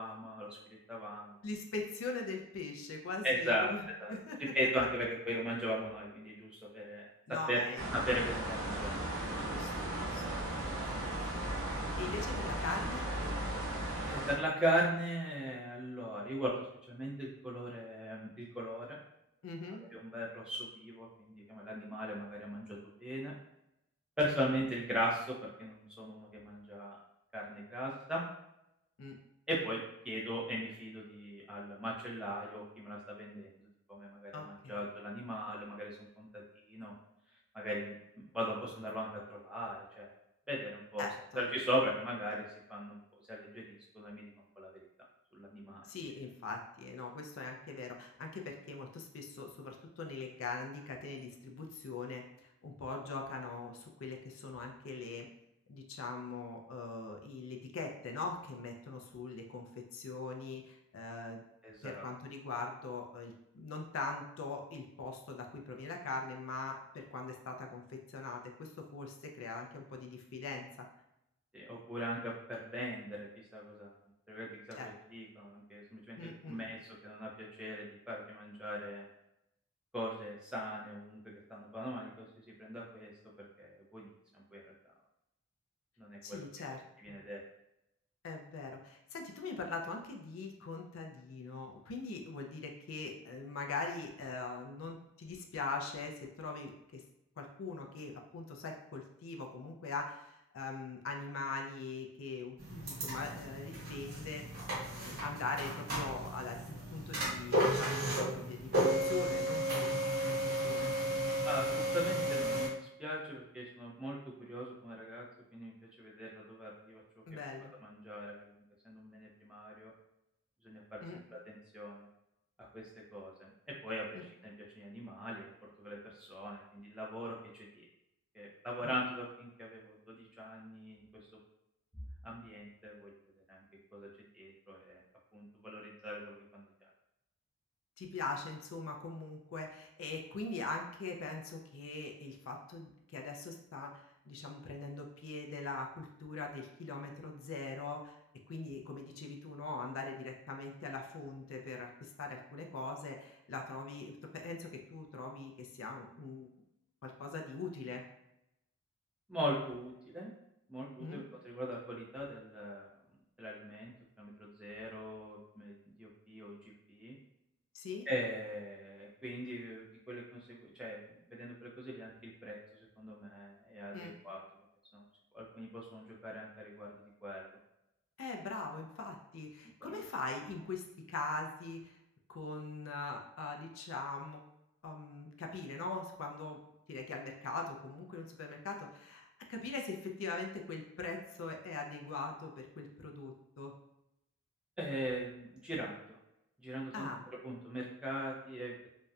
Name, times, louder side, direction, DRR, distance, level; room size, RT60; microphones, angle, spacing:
voice 1, 0.0-1.4 3.2-3.7 4.0-4.1 4.5-7.6 7.9-9.0 14.0-19.0 19.9-23.3 24.2-27.0 27.3-28.2 29.5-33.5 33.9-36.9 37.5-40.1 40.5-41.1 41.4-43.0 43.3-44.3 44.6-44.7 45.3-45.8 61.6-62.0 71.5-73.3 73.5-73.9 74.3-76.8 77.0-79.1 79.9-81.2 81.5-82.3 82.6-83.1 83.4-84.7 86.0-87.4 111.3-112.7 113.0-115.3 115.5-115.7 116.0-117.0 117.8-118.5 118.8-119.9 120.6-121.0 121.3-122.0 122.6-123.5 123.8-125.4 125.8-127.4 127.7-127.8 128.3-131.1 132.2-133.1 133.5-133.6 133.9-134.1 134.3-135.0 135.3-136.6 159.3-160.3 160.7-162.9 163.4-163.9 164.2-166.6 166.9-167.2 168.1-171.0 171.3-172.6 173.0-174.4 174.9-175.0 175.3-176.9 177.2-177.5 179.8-180.0 194.8-196.2 196.6-197.1 197.4-198.8, equal, 5° right, -4 dB, 0.4 m, -39 dB
voice 2, 1.4-3.8 4.1-4.4 7.3-7.9 9.3-11.6 12.0-13.1 19.4-19.8 29.0-29.2 34.3-34.8 41.0-41.4 45.8-55.3 55.7-61.4 61.8-70.9 74.7-74.9 76.2-76.6 86.2-86.8 87.1-87.2 88.2-97.0 97.4-104.4 104.9-110.9 117.3-117.7 121.0-121.2 124.1-124.2 128.8-128.9 138.0-148.2 148.5-156.5 157.0-158.0 161.0-161.2 167.7-168.1 173.9-174.1 178.2-182.0 182.3-184.4 184.8-186.6 186.9-193.7 196.9-197.2, left 4 dB, 80° left, 2 dB, 0.4 m, -42 dB
sound 1, 7.8-14.4, right 1 dB, 85° right, 0.6 m, -36 dB
sound 2, 102.6-112.7, right 1 dB, 45° right, 1.0 m, -34 dB
2.6 x 2.1 x 2.3 m, 0.82 s
head